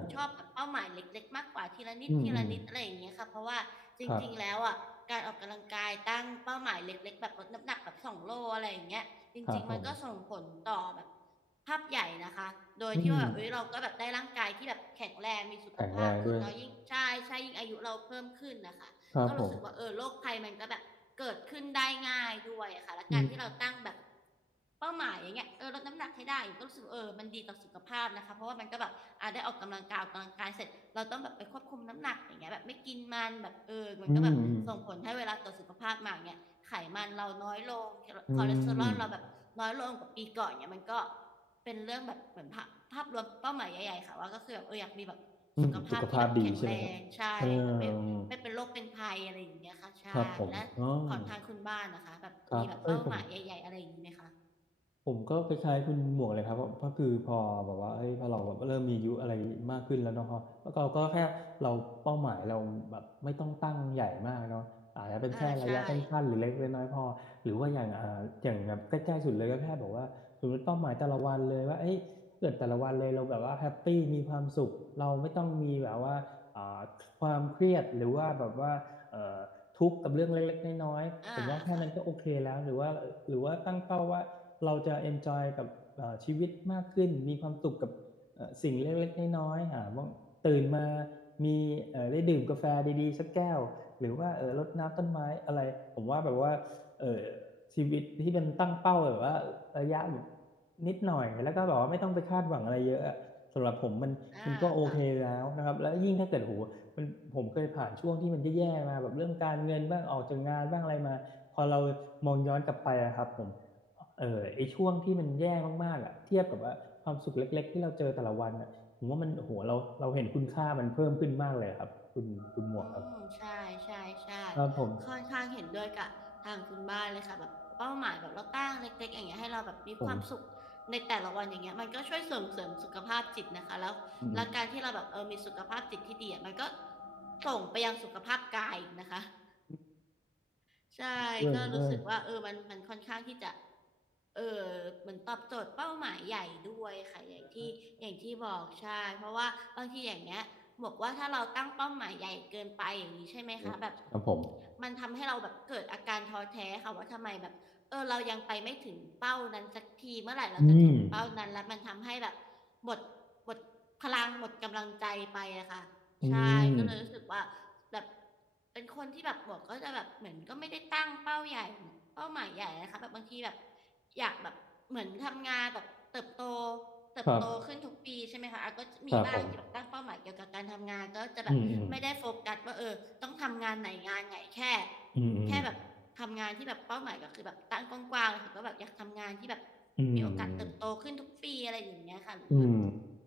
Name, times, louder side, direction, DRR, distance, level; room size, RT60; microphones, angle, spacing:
voice 1, 0.1-4.8 5.1-9.1 9.3-11.0 11.7-15.6 16.0-20.8 21.2-24.0 24.8-27.6 27.9-34.3 34.7-35.5 35.8-36.4 36.6-39.2 39.5-41.1 41.7-45.2 45.9-46.0 46.4-47.9 48.3-50.7 51.1-54.3 65.3-66.1 81.2-81.9 104.3-105.0 122.8-124.6 125.1-126.1 126.4-127.5 127.8-130.4 130.9-136.7 137.4-139.3 140.9-143.6 144.3-150.5 150.8-153.9 154.8-157.5 157.9-159.7 160.0-162.3 162.8-163.0 163.5-163.6 164.0-165.9 166.3-167.6 167.9-168.1 168.7-171.9 172.2-173.6 174.2-174.5 174.9-175.8 176.1-176.8 177.2-179.5 179.7-181.5 181.9-184.9 185.5-185.7 186.2-189.6 190.1-192.7, equal, ahead, 5 dB, 1.2 m, -41 dB
voice 2, 2.1-2.6 4.1-4.2 9.5-9.9 12.9-13.3 15.8-16.5 19.1-19.6 23.1-23.3 34.1-34.7 38.3-39.0 45.6-46.9 47.4-48.3 50.1-51.3 52.5-53.2 55.1-64.7 65.0-70.1 70.4-72.0 72.4-76.2 76.5-79.5 79.7-84.3 84.6-85.7 86.0-87.9 88.4-90.2 90.4-91.1 91.4-93.7 94.0-100.2 100.8-103.2 103.6-104.2 104.5-112.0 112.2-113.5 114.0-116.8 117.1-118.7 119.0-121.9 122.2-123.0 124.5-125.0 130.0-130.2 134.2-134.4 139.7-139.8 141.4-142.0 147.4-147.7 153.6-153.7 154.1-154.5 160.6-161.1 166.2-166.9 177.3-177.5 179.1-179.5 181.5-182.0 185.2-185.7 190.0-190.7 192.5-192.9, left 2 dB, 25° left, 8 dB, 0.6 m, -32 dB
sound 1, 122.4-137.6, left 2 dB, 80° left, 1.5 m, -48 dB
16.5 x 12.5 x 4.9 m, 1.3 s
head